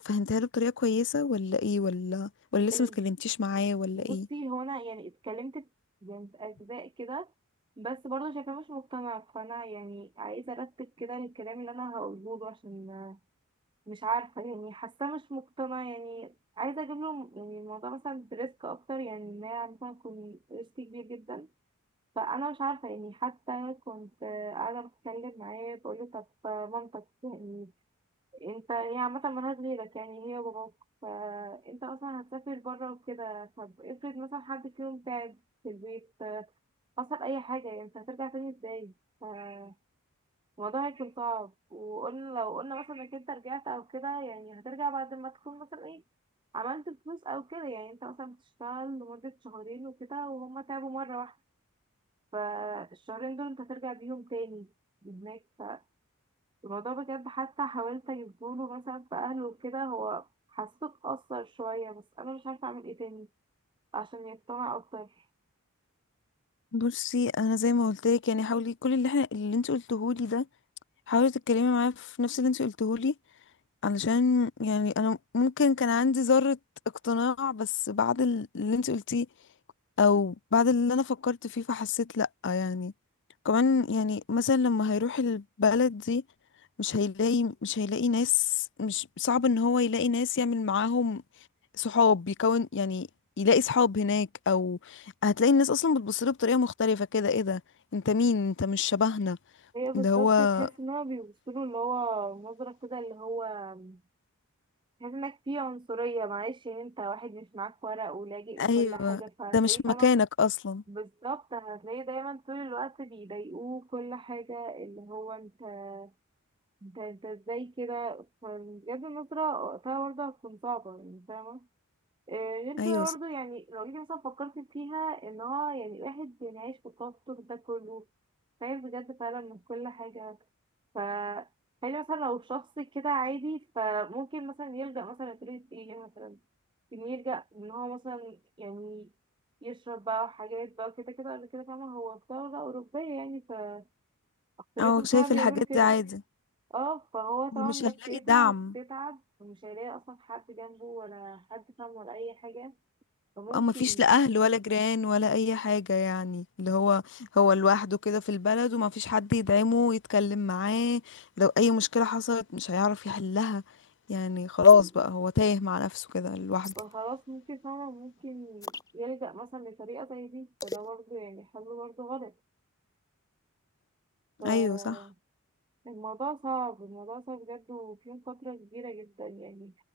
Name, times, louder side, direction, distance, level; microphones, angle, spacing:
voice 1, 0.0-4.3 66.7-70.5 71.1-73.1 73.8-76.6 77.0-79.3 80.0-82.9 83.4-86.2 86.8-91.2 91.8-93.1 93.4-97.6 97.9-99.4 99.9-100.7 108.6-109.2 109.5-110.8 122.8-123.1 144.8-146.2 147.5-148.7 153.5-163.6 164.1-166.7 174.4-175.0, left 5 dB, 55° left, 0.6 m, -26 dB
voice 2, 3.9-5.7 6.0-7.3 7.8-13.2 13.9-21.5 22.2-27.7 28.3-30.7 31.0-35.4 35.6-36.5 37.0-38.9 39.2-39.7 40.6-46.0 46.5-51.3 52.3-54.7 55.0-55.8 56.6-63.3 63.9-65.1 99.7-104.0 105.0-110.1 110.9-116.1 116.8-121.7 122.3-128.0 128.6-130.4 130.9-131.5 131.8-136.4 136.9-139.1 139.6-143.8 144.8-145.9 146.7-152.7 153.4-154.0 166.8-172.3 174.4-175.1 175.8-179.8, right 4 dB, 20° right, 0.5 m, -37 dB
sound 1, 164.6-165.1 166.6-166.9 168.6-168.9 170.6-170.9, left 3 dB, 15° left, 2.0 m, -39 dB
head